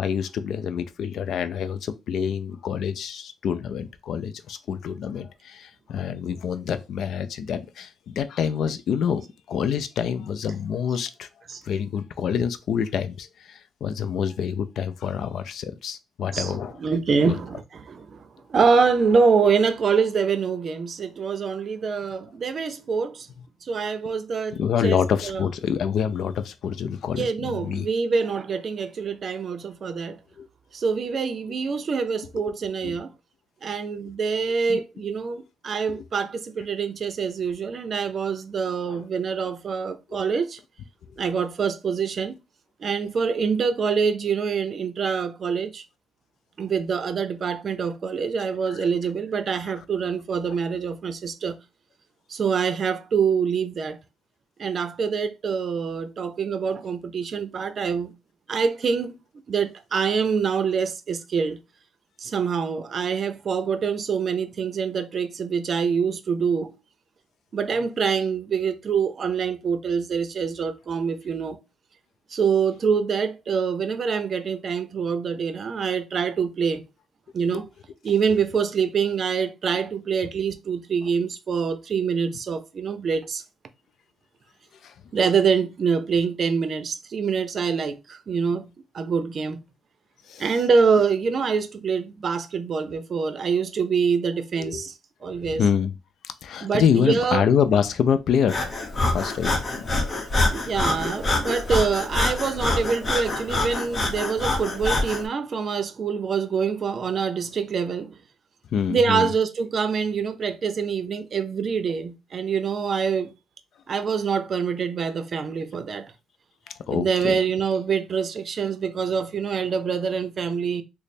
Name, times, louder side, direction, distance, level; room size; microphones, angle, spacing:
voice 1, 0.0-9.2 9.5-11.3 11.7-16.7 17.2-17.4 24.5-27.9 30.4-30.5 32.5-32.6 32.8-32.9 34.7-34.8 35.9-36.0 38.9-39.0 77.5-77.6 82.3-82.4 84.8-84.9 90.3-90.5 94.6-94.8 95.3-95.9 96.4-98.7 99.1-99.8 108.7-109.3 116.9-117.4, left 7 dB, 70° left, 0.4 m, -26 dB
voice 2, 16.3-23.3 23.6-25.0 25.2-25.5 27.2-30.2 30.7-33.1 33.6-40.6 41.2-42.4 42.8-45.8 46.6-51.6 52.3-54.0 54.6-58.1 58.5-59.2 59.5-61.6 62.2-66.7 67.5-71.6 72.3-76.9 77.3-77.7 78.0-83.4 85.1-88.7 88.9-89.6 90.4-95.0 95.2-95.6 96.6-97.5 100.5-108.2 108.9-113.3 113.9-116.1 116.9-120.8, right 5 dB, 50° right, 0.5 m, -25 dB
Breathing, 98.5-105.3, left 2 dB, 35° left, 1.0 m, -25 dB
3.1 x 2.0 x 4.1 m
cardioid pair, 90°, 0 cm